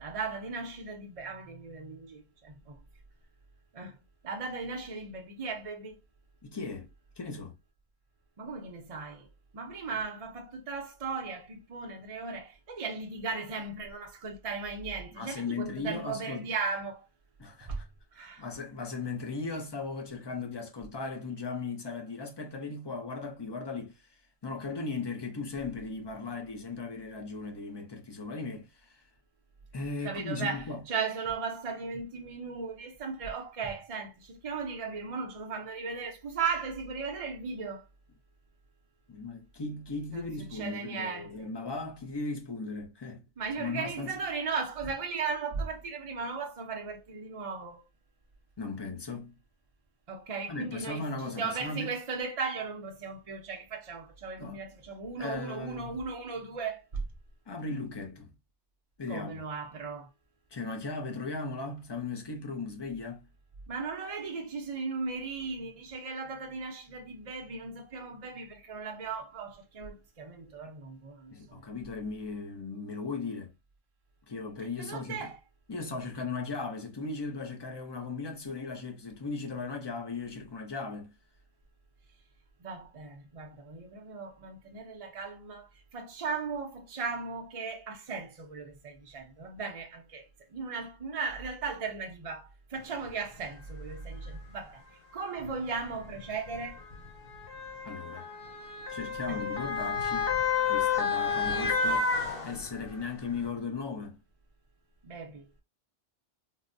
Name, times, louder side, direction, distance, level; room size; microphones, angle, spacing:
voice 1, 0.0-2.8 3.7-5.9 8.4-9.3 9.5-17.1 17.7-17.8 18.1-18.5 30.0-37.8 40.1-41.5 43.4-47.8 50.1-51.0 51.4-57.0 59.1-60.1 63.7-71.6 74.6-75.4 82.6-94.8 95.1-96.8 99.3-99.4 105.0-105.4, right 4 dB, 40° right, 0.5 m, -37 dB
voice 2, 6.4-6.9 7.2-7.5 15.1-16.5 17.4-17.9 18.4-24.1 24.4-29.0 29.7-30.8 39.1-43.3 43.6-44.2 48.6-49.4 50.5-52.0 54.4-54.6 55.2-56.0 57.5-58.3 59.0-59.4 60.5-63.3 71.3-73.5 74.3-75.3 75.7-81.2 97.8-98.3 98.9-100.3 100.7-102.1 102.4-104.2, left 3 dB, 40° left, 0.4 m, -37 dB
Motor vehicle (road) / Siren, 93.1-93.2 94.1-94.3 95.4-103.0 103.4-103.5, left 5 dB, 55° left, 1.0 m, -31 dB
3.8 x 2.0 x 2.5 m
omnidirectional pair, 1.2 m